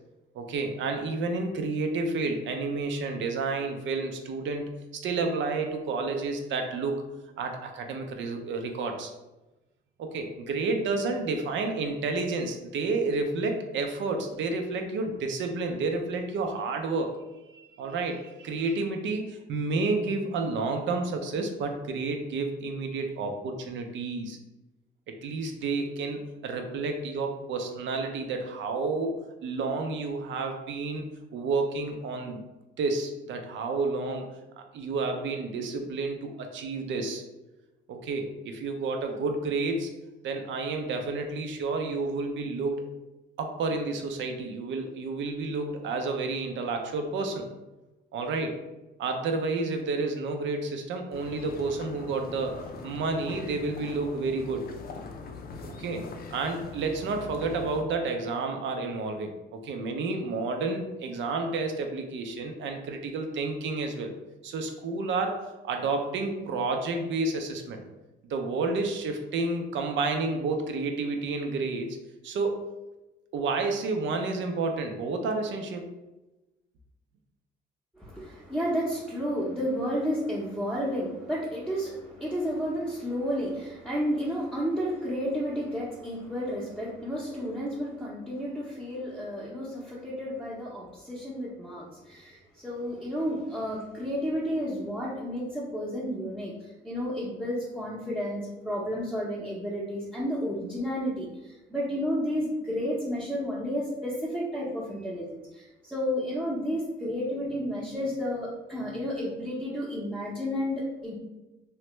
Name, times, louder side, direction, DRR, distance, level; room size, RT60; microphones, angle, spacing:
voice 1, 0.3-7.1 7.4-9.1 10.0-17.2 17.5-24.4 25.1-32.4 32.8-34.3 34.7-37.2 37.9-39.9 40.2-42.9 43.4-47.5 48.1-48.6 49.0-52.6 52.8-54.6 55.6-56.0 56.3-64.1 64.4-67.8 68.3-72.0 72.2-72.6 73.3-75.9, right 3 dB, 70° right, 4 dB, 0.5 m, -30 dB
sound 1, 51.1-57.8, left 4 dB, 50° left, 0.4 m, -42 dB
voice 2, 77.9-111.1, equal, 5° right, -8 dB, 0.7 m, -31 dB
3.1 x 2.1 x 3.0 m, 1.0 s
cardioid pair, 90°, 20 cm